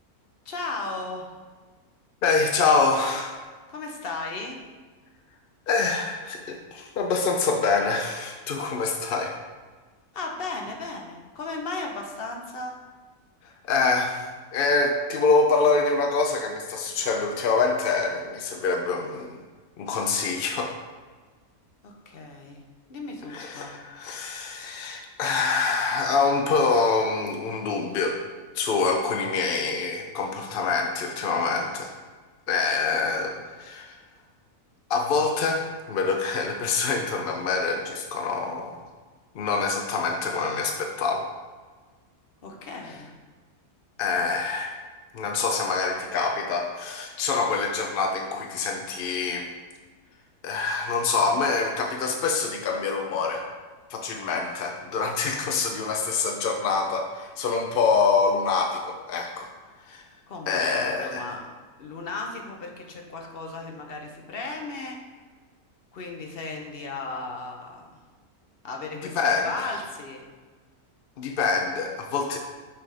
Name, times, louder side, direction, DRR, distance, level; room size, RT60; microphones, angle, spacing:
voice 1, 0.4-1.3 3.7-4.6 10.1-12.7 21.8-22.6 22.9-23.7 42.4-43.1 60.3-61.4 61.8-65.0 65.9-68.0 68.6-69.2 69.4-70.2, left 3 dB, 50° left, 2 dB, 0.9 m, -35 dB
voice 2, 2.2-3.5 5.7-9.3 13.6-19.4 19.8-20.7 23.3-28.2 28.5-31.9 32.5-34.0 34.9-38.8 39.3-41.3 44.0-44.7 45.1-49.5 50.4-53.5 53.9-59.5 59.8-60.1 60.5-61.3 69.1-69.8 71.2-72.4, left 4 dB, 70° left, 3 dB, 0.5 m, -25 dB
5.9 x 3.4 x 4.9 m, 1.4 s
omnidirectional pair, 1.6 m